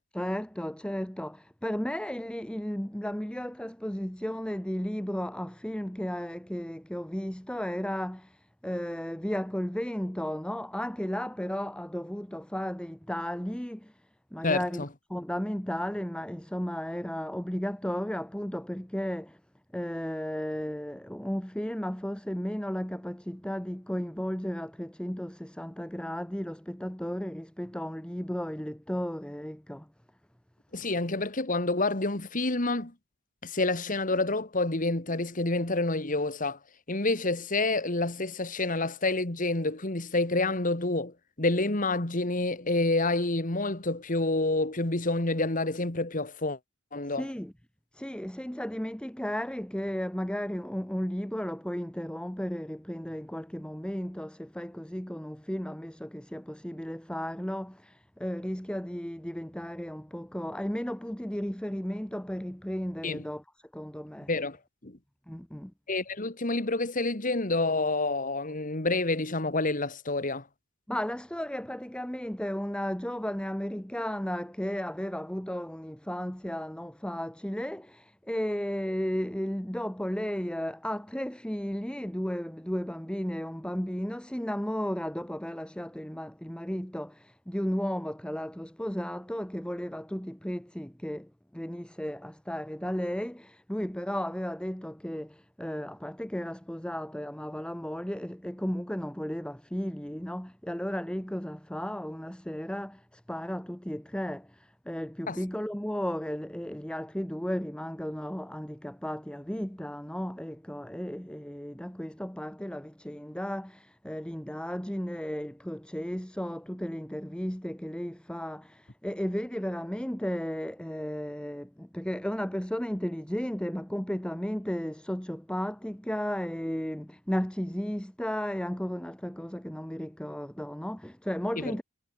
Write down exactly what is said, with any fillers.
Certo, certo. Per me il- il- la miglior trasposizione di libro a film che, che- che ho visto era eh, Via col vento, no? Anche là però ha dovuto fare dei tagli, magari non Certo. fondamentali, ma insomma era obbligatorio appunto perché eh, un film ha forse meno la capacità di coinvolgere a trecentosessanta gradi lo spettatore rispetto a un libro e il lettore, ecco. Sì, anche perché quando guardi un film, se la scena dura troppo, diventa- rischia di diventare noiosa. Invece, se la stessa scena la stai leggendo e quindi stai creando tu delle immagini, e hai molto più, più bisogno di andare sempre più a fondo. Sì, sì, senza dimenticare che magari un, un libro lo puoi interrompere e riprendere in qualche momento. Se fai così con un film, ammesso che sia possibile farlo, eh, rischia di diventare un poco... Hai meno punti di riferimento per riprendere Sì, dopo, secondo me. vero. Mm, mm. E nell'ultimo libro che stai leggendo, in breve, diciamo qual è la storia? Ma la storia è praticamente una giovane americana che aveva avuto un'infanzia non facile e il- dopo lei eh, ha tre figli, due, due bambine e un bambino, si innamora dopo aver lasciato il, ma- il marito di un uomo, tra l'altro sposato, che voleva a tutti i prezzi che venisse a stare da lei. Lui però aveva detto che eh, a parte che era sposato e amava la moglie e, e comunque non voleva figli, no? E allora lei cosa fa? Una sera spara a tutti e tre. Eh, il più Ah, sì. piccolo muore e gli altri due rimangono handicappati a vita, no? Ecco, e, e da questo parte la vicenda, eh, l'indagine, il processo, tutte le interviste che lei fa e, e vedi veramente, eh, perché è una persona intelligente, ma completamente sociopatica e narcisista e ancora un'altra cosa che non mi ricordo, no? Cioè molto Sì, per- intelligente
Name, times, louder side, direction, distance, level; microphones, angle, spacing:
voice 1, 0.1-13.9 14.3-14.8 15.1-19.4 19.7-29.9 47.1-47.5 47.9-63.4 63.7-64.3 65.3-65.7 70.9-131.8, equal, 5° left, 1.1 m, -34 dB
voice 2, 14.4-14.9 30.7-32.9 33.4-36.6 36.9-46.6 46.9-47.3 63.0-63.2 64.3-65.0 65.9-70.5 105.3-105.4 131.6-131.7, left 2 dB, 40° left, 2.2 m, -28 dB
head